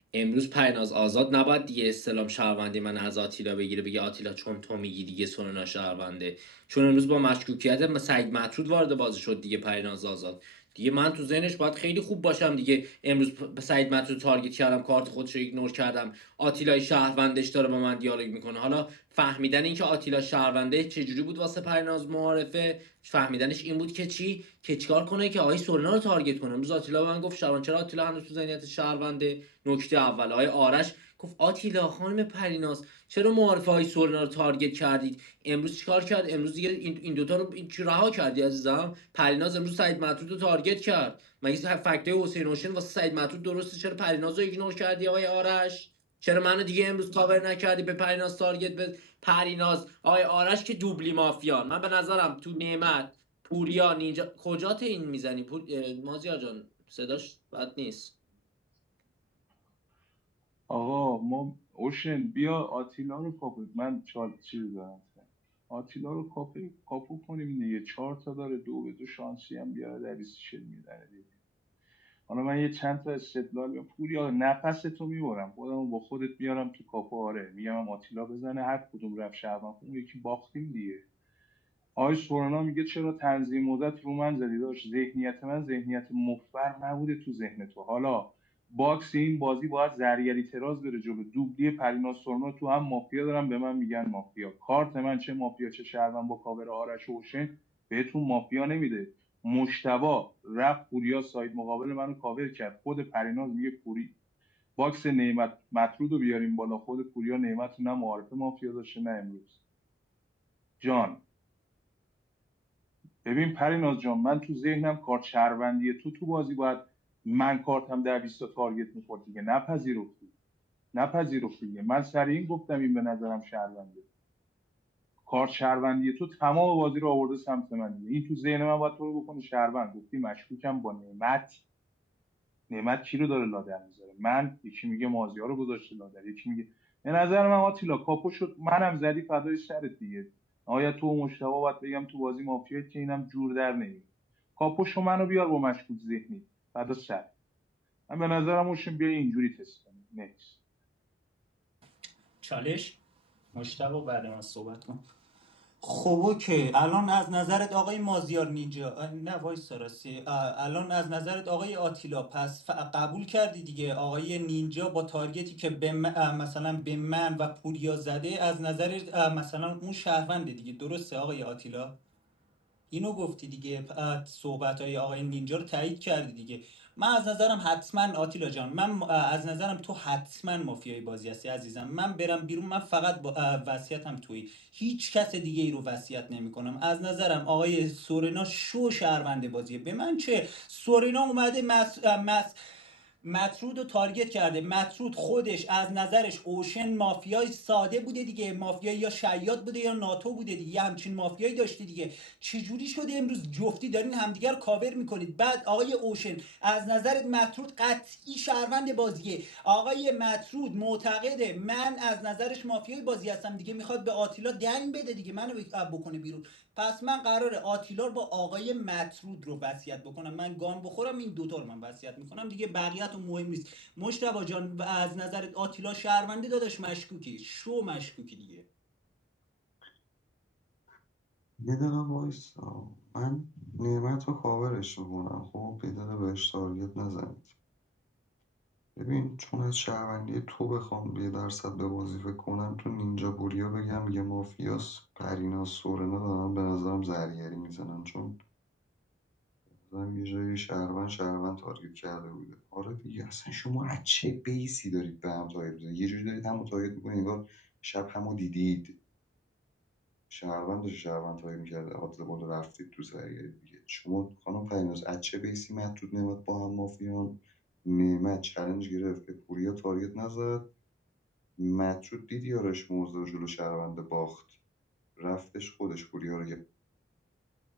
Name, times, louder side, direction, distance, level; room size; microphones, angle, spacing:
voice 1, 0.1-22.8 23.0-29.4 29.6-30.9 31.2-41.1 41.4-45.9 46.2-53.0 53.5-56.6 56.9-57.9, right 3 dB, 60° right, 1.0 m, -27 dB
voice 2, 60.7-65.0 65.7-71.2 72.3-81.0 82.0-88.2 88.7-97.5 97.9-99.1 99.4-104.1 104.8-109.4 110.8-111.2 113.3-116.8 117.2-120.1 120.9-123.9 125.3-131.6 132.7-136.7 137.0-140.3 140.7-144.0 144.6-146.4 146.7-147.2 148.1-149.8 150.1-150.5, right 1 dB, 10° right, 0.6 m, -31 dB
voice 3, 152.4-152.9 153.5-154.8 155.8-171.9 172.9-223.6 224.0-228.0 228.4-228.6, right 2 dB, 30° right, 1.7 m, -30 dB
voice 4, 231.6-232.8 233.1-233.4 233.7-237.3 239.0-248.3 249.9-258.8 260.3-262.7 263.0-263.5 263.9-267.3 267.8-269.2 269.5-270.6 271.6-274.4 275.2-276.5, equal, 40° left, 1.7 m, -34 dB
9.6 x 4.9 x 3.7 m
head